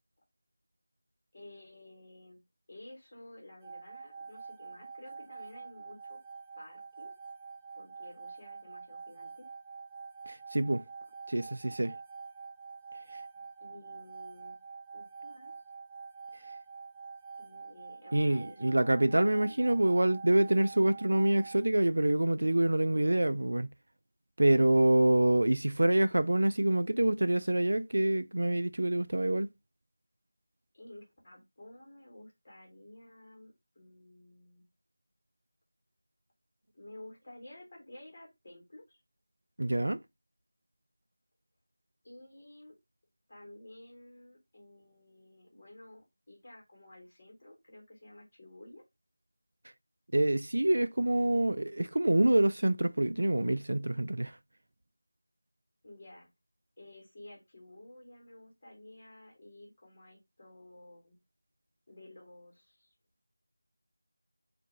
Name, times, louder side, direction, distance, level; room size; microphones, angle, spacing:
voice 1, 1.3-2.4 2.7-6.2 6.6-7.1 7.7-9.5 13.6-14.6 14.9-15.5 17.4-19.6 30.7-34.6 36.7-39.0 42.0-42.7 43.3-48.8 55.8-56.3 56.8-61.2 61.9-62.9, left 1 dB, 25° left, 1.7 m, -53 dB
sound 1, 3.6-21.7, right 5 dB, 15° right, 0.5 m, -47 dB
voice 2, 10.3-10.8 11.3-11.9 18.1-23.7 24.4-29.5 39.6-40.0 50.1-54.4, right 1 dB, 70° right, 0.4 m, -26 dB
3.7 x 2.5 x 4.2 m
figure-of-eight pair, 175°, 0 cm